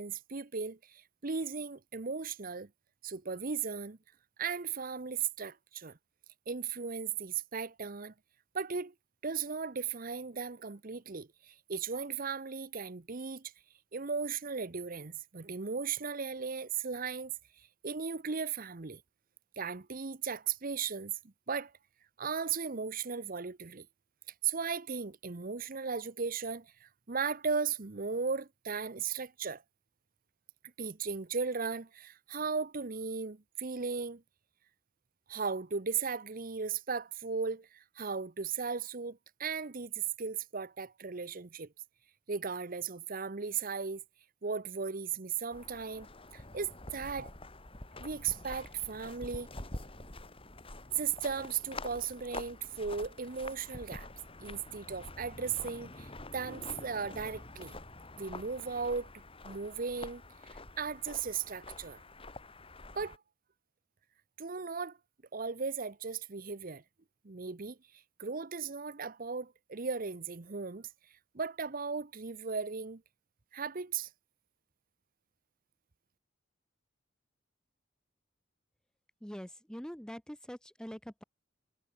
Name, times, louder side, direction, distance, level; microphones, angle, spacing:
voice 1, 0.0-2.7 3.0-4.0 4.4-6.0 6.5-8.1 8.5-8.9 9.2-13.5 13.9-19.0 19.6-21.1 21.5-21.7 22.2-23.9 24.4-29.6 30.8-34.2 35.3-41.7 42.3-44.0 44.4-46.1 46.3-47.3 48.0-49.5 51.0-54.1 54.4-57.8 58.2-59.1 59.4-62.0 62.9-63.2 64.4-65.0 65.3-66.8 67.2-67.8 68.2-70.9 71.3-73.0 73.5-74.1, right 5 dB, 45° right, 0.9 m, -36 dB
sound 1, 45.5-63.2, left 2 dB, 30° left, 3.6 m, -47 dB
voice 2, 79.2-81.2, equal, 5° left, 1.3 m, -44 dB
head